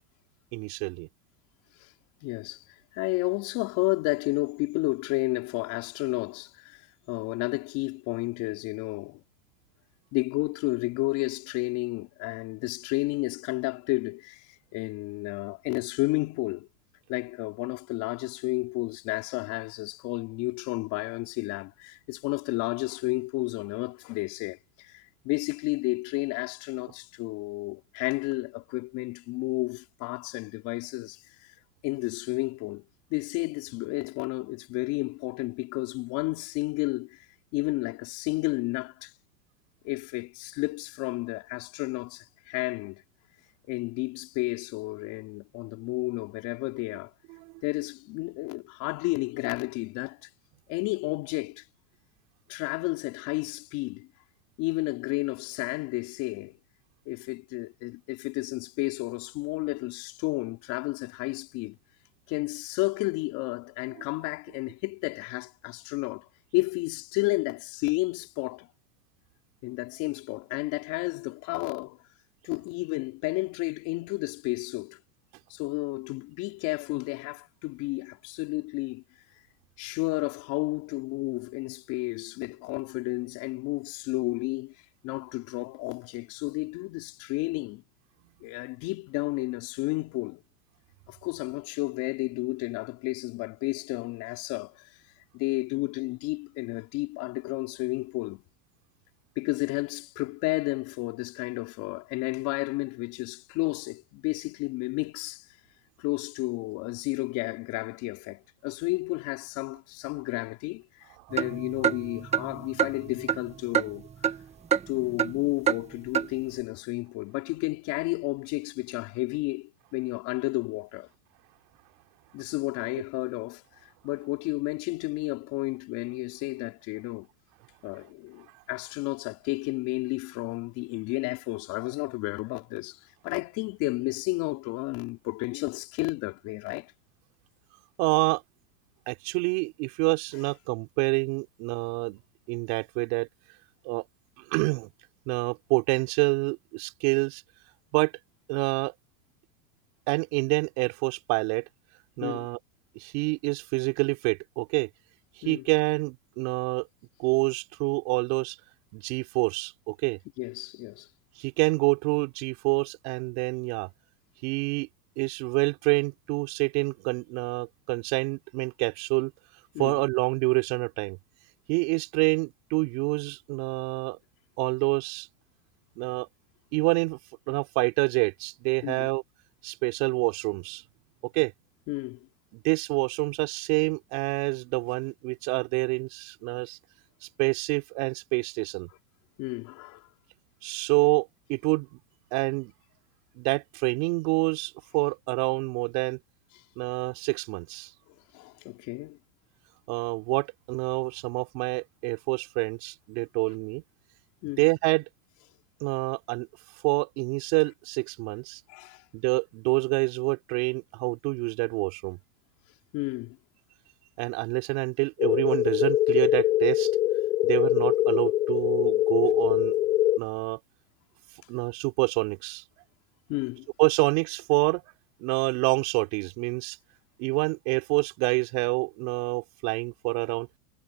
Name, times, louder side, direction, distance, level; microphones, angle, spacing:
voice 1, 0.5-1.1 47.3-47.5 138.0-138.4 139.1-142.2 142.5-143.3 143.8-144.0 144.4-144.9 145.3-147.4 147.9-148.1 148.5-148.9 150.1-151.6 152.2-152.6 153.0-154.9 155.4-156.9 157.2-158.6 158.9-160.2 161.4-163.9 164.4-164.9 165.2-169.3 169.8-171.2 171.7-174.2 174.6-175.3 176.0-176.3 176.7-177.2 177.5-179.2 179.6-180.8 181.3-181.5 182.5-186.8 187.2-188.9 190.6-192.0 192.3-192.7 193.4-196.2 196.8-197.9 199.9-203.8 204.6-205.1 205.8-206.5 206.8-208.6 209.1-212.2 214.2-216.9 217.4-219.8 220.2-220.6 221.5-222.6 223.8-224.8 225.2-226.8 227.2-230.5, right 29 dB, 45° right, 3.9 m, -27 dB
voice 2, 2.2-2.6 2.9-9.2 10.1-16.7 17.1-31.6 31.8-32.8 33.1-37.3 37.5-39.1 39.8-43.0 43.7-47.1 47.6-50.3 50.7-51.6 52.5-54.1 54.6-56.6 57.1-61.8 62.3-66.3 66.5-68.7 69.6-72.0 72.4-75.0 75.5-79.0 79.8-84.7 85.0-87.8 88.4-90.4 91.1-94.9 95.3-98.4 99.4-105.5 106.0-114.1 114.9-121.1 122.3-123.6 124.0-127.3 127.8-136.9 152.2-152.5 155.4-155.6 160.4-161.1 169.7-170.0 178.8-179.1 181.9-182.3 189.4-190.1 198.3-199.2 204.4-204.6 208.7-209.0 212.9-213.4 223.3-223.7, left 22 dB, 40° left, 4.2 m, -32 dB
sound 1, 111.3-114.4 114.7-115.4 115.7-115.8 116.1-116.3, right 8 dB, 15° right, 1.8 m, -27 dB
sound 2, 215.2-220.2, left 15 dB, 75° left, 1.7 m, -23 dB
supercardioid pair, 150°, 45 cm